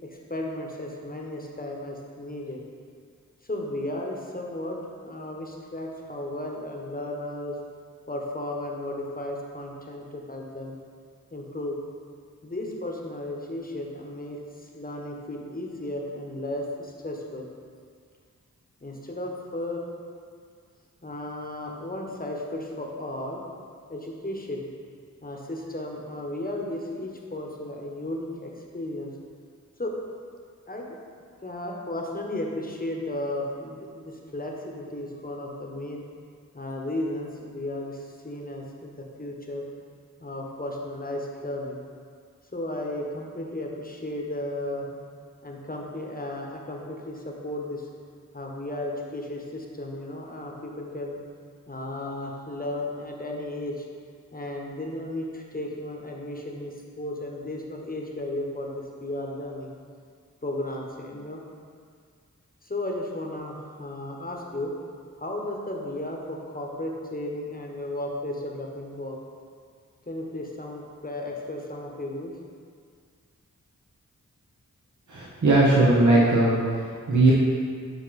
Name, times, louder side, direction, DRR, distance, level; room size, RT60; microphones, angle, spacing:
voice 1, 0.0-2.6 3.4-7.6 8.1-10.8 11.3-11.8 12.4-17.5 18.8-19.8 21.0-23.4 23.9-24.7 25.2-29.1 29.8-29.9 30.7-30.9 31.4-36.0 36.5-38.9 39.2-39.7 40.2-41.8 42.5-45.0 45.4-47.9 48.3-51.2 51.7-53.9 54.3-58.7 59.0-59.7 60.4-61.4 62.6-64.7 65.2-69.2 70.1-72.3, left 1 dB, 30° left, 0 dB, 1.0 m, -34 dB
voice 2, 75.1-76.6 77.1-77.3, right 2 dB, 65° right, -6 dB, 1.1 m, -18 dB
6.8 x 4.2 x 4.1 m, 2.1 s
cardioid pair, 50°, 32 cm